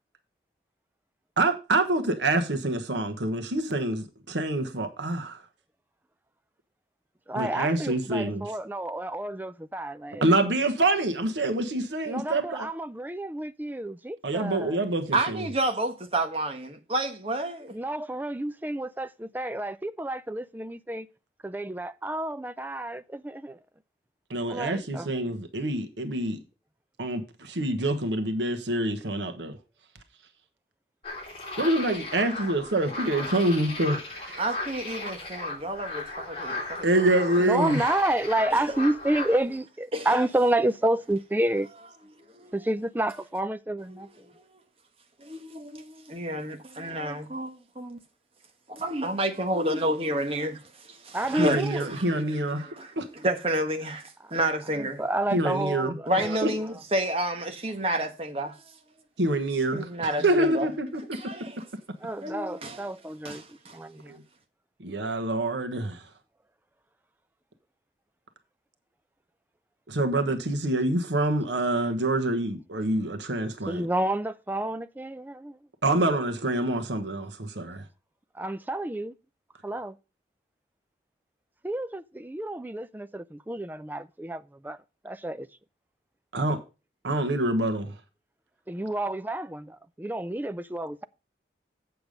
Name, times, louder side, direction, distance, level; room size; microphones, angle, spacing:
voice 1, 1.4-5.4 7.3-8.5 10.2-12.7 14.2-15.4 24.3-26.4 27.0-29.6 31.6-34.4 36.8-37.8 51.4-52.7 53.0-53.1 55.3-55.9 56.4-56.5 59.2-61.0 64.1-64.2 64.8-66.0 69.9-73.9 75.8-77.8 86.3-86.6 87.0-87.9, right 1 dB, 90° right, 1.2 m, -26 dB
voice 2, 7.3-10.2 12.1-14.8 17.7-21.1 21.4-23.6 24.5-25.1 37.4-41.7 42.5-44.1 51.1-51.9 54.2-54.3 54.8-56.4 62.0-64.2 73.7-75.6 78.3-79.1 79.6-80.0 81.6-84.8 85.0-85.5 88.7-91.0, right 1 dB, 10° right, 0.4 m, -30 dB
voice 3, 15.1-17.8 34.4-36.6 37.3-37.5 39.9-40.1 42.3-42.5 45.2-48.0 48.7-54.0 54.3-55.0 56.1-58.5 59.7-60.7 61.1-61.6 62.2-62.9 63.2-63.8, right 1 dB, 35° right, 1.3 m, -30 dB
sound 1, 31.0-39.4, left 2 dB, 35° left, 3.1 m, -36 dB
8.1 x 6.9 x 5.1 m
head